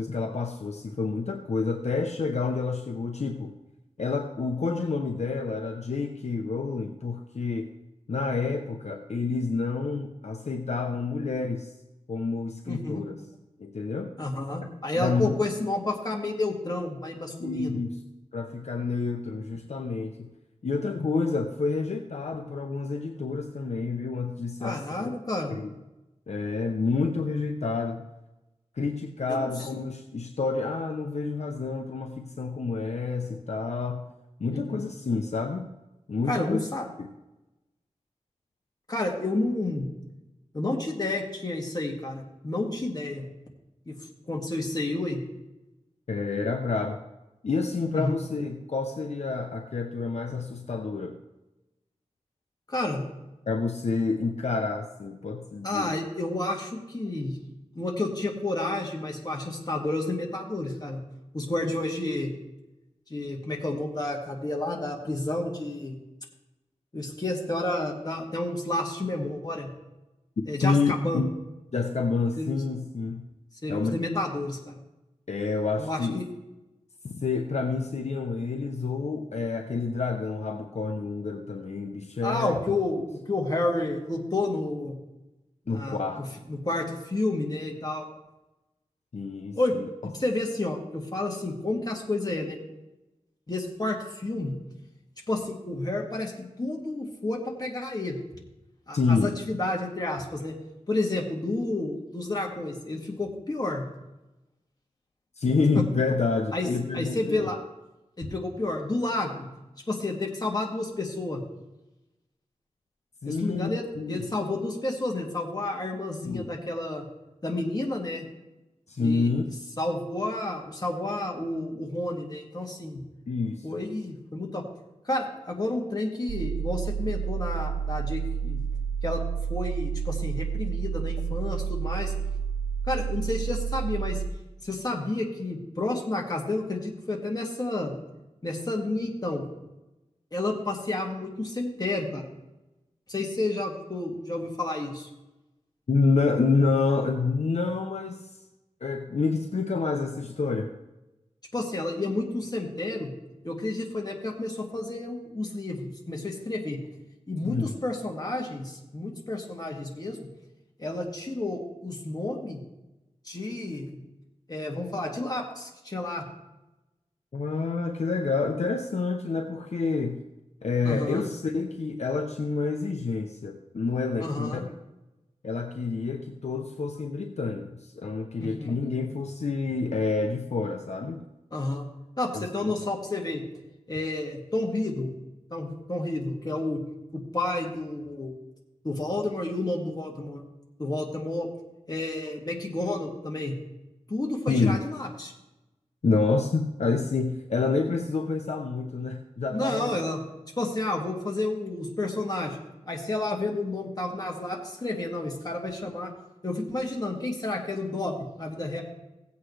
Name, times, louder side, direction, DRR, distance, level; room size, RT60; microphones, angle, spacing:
voice 1, 0.0-3.5 4.0-7.7 8.1-11.7 12.1-13.1 13.6-14.1 14.9-15.4 17.4-18.0 18.3-20.3 20.6-25.1 25.5-25.7 26.3-28.0 28.7-34.1 34.4-35.7 36.1-36.6 37.0-37.1 46.1-47.0 47.4-51.2 53.5-55.9 70.6-71.3 71.7-73.2 73.7-73.9 75.3-76.2 77.0-82.6 85.7-86.3 89.1-89.8 98.9-99.3 105.4-107.5 113.2-113.7 114.0-114.2 116.2-116.5 118.9-119.4 123.3-123.7 145.9-148.3 148.8-150.7 157.4-157.8 167.3-170.2 170.6-174.7 175.4-181.2 182.3-182.8 194.5-194.8 196.0-199.9, left 4 dB, 65° left, 4 dB, 0.7 m, -28 dB
voice 2, 12.7-13.1 14.2-17.8 24.6-25.6 29.3-29.7 34.5-34.8 36.3-36.9 38.9-39.9 40.5-43.3 43.9-44.0 44.3-45.2 47.9-48.2 52.7-53.0 55.6-57.4 57.8-61.0 61.3-62.3 63.1-66.0 66.9-69.7 70.5-71.2 72.4-72.6 73.6-74.8 75.8-76.2 82.2-85.0 85.7-88.1 89.5-89.8 90.0-92.6 93.5-94.5 95.3-98.2 98.9-100.5 100.9-103.8 106.5-106.7 106.9-107.6 108.2-109.5 109.9-111.4 113.3-117.1 117.4-118.3 119.0-119.3 119.8-123.0 123.6-124.6 125.0-128.6 129.0-129.2 129.5-132.1 132.8-134.2 134.6-137.9 138.4-139.5 140.3-142.3 143.1-145.1 151.5-153.1 153.4-156.8 157.3-160.2 160.8-162.6 163.3-164.0 164.5-166.3 170.8-171.3 174.2-174.6 178.4-178.8 181.5-181.8 182.2-183.4 183.9-185.1 185.5-186.8 187.1-188.3 188.8-190.4 190.8-191.5 191.9-193.5 194.1-195.3 199.5-200.2 200.6-202.6 202.9-206.1 206.4-208.8, left 2 dB, 35° left, -1 dB, 2.1 m, -30 dB
sound 1, 126.3-134.3, right 7 dB, 85° right, 0.5 m, -30 dB
16.5 x 8.2 x 3.3 m, 1.0 s
wide cardioid pair, 85°, 12 cm